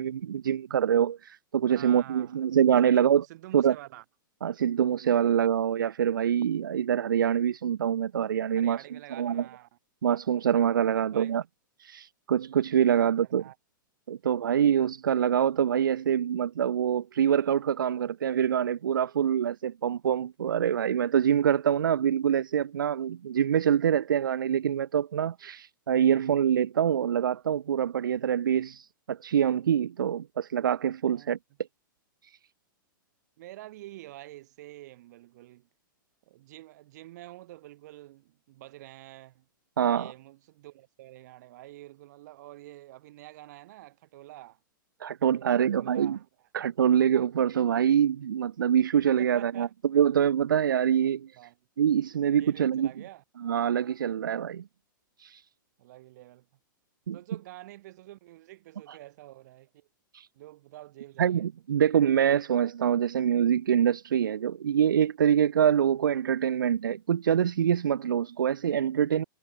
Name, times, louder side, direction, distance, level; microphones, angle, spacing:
voice 1, 0.0-3.2 3.5-3.7 4.4-8.8 9.2-9.4 10.0-11.4 11.8-13.4 14.1-31.4 32.2-32.3 39.8-40.1 45.0-46.2 46.5-51.3 51.8-52.9 53.4-54.6 55.2-55.5 57.1-57.2 58.9-59.0 60.1-60.3 61.2-69.2, right 9 dB, 75° right, 0.4 m, -25 dB
voice 2, 1.7-2.4 2.8-4.0 8.6-9.7 10.9-11.4 12.9-13.6 31.1-31.3 33.4-35.7 36.2-39.5 39.9-44.6 45.3-46.5 49.2-49.8 51.3-51.6 52.4-53.2 55.8-56.5 57.1-59.9 60.3-61.5, right 16 dB, 55° right, 5.9 m, -48 dB
figure-of-eight pair, 105°, 11 cm